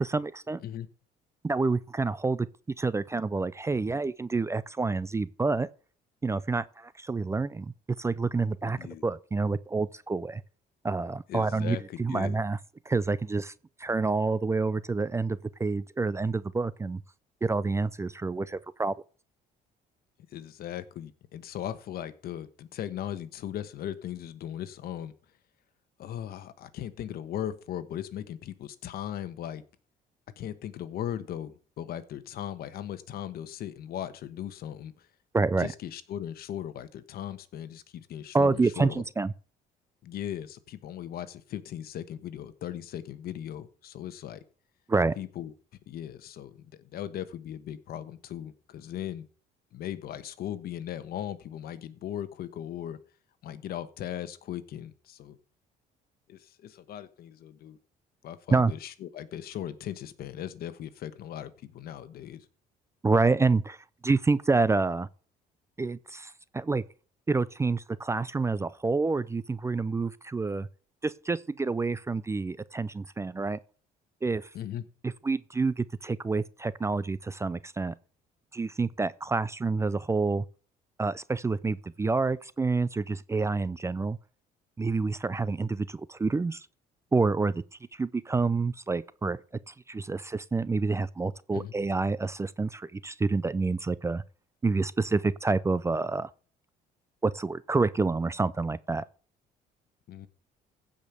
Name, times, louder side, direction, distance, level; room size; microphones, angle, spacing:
voice 1, 0.0-0.6 1.4-2.5 2.8-5.7 6.2-10.4 10.8-12.6 12.9-13.5 13.8-17.0 17.4-18.9 35.3-35.7 38.3-39.3 44.9-45.2 58.5-58.7 63.0-63.8 64.0-65.1 65.8-66.8 67.3-70.7 71.0-73.6 74.2-74.5 75.0-77.9 78.5-80.4 81.0-84.2 84.8-86.7 87.1-87.6 88.0-89.4 89.7-94.2 94.6-96.3 97.2-99.0, right 3 dB, 15° right, 0.5 m, -28 dB
voice 2, 8.7-9.0 11.3-12.4 20.3-25.1 26.0-29.6 30.4-35.1 35.6-39.0 40.0-44.4 45.2-45.5 45.9-49.3 49.7-53.0 53.4-55.4 56.3-57.8 58.2-62.5 74.5-74.9 91.5-91.7 100.1-100.3, left 11 dB, 65° left, 1.2 m, -38 dB
15.5 x 5.2 x 6.9 m
cardioid pair, 110°, 17 cm